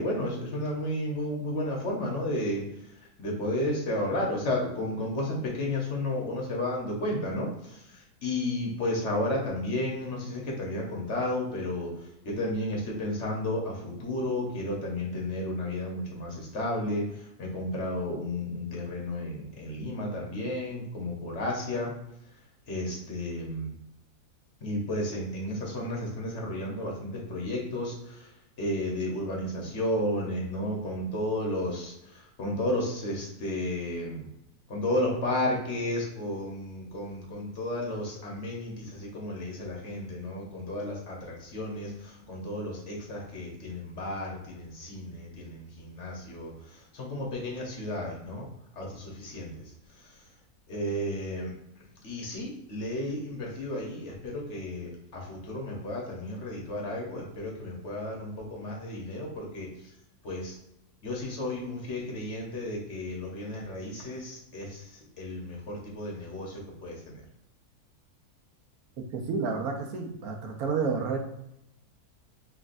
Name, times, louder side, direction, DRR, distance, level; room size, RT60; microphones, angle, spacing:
voice 1, 0.0-2.6 3.0-11.9 12.2-21.9 22.7-23.7 24.6-28.3 28.6-34.3 34.7-48.4 48.7-49.5 49.9-50.1 50.7-51.5 52.0-59.7 60.2-60.6 61.0-67.2, left 1 dB, 50° left, -1 dB, 1.2 m, -33 dB
voice 2, 69.1-71.2, right 5 dB, 70° right, 2 dB, 1.2 m, -30 dB
5.8 x 3.2 x 2.5 m, 0.81 s
omnidirectional pair, 1.7 m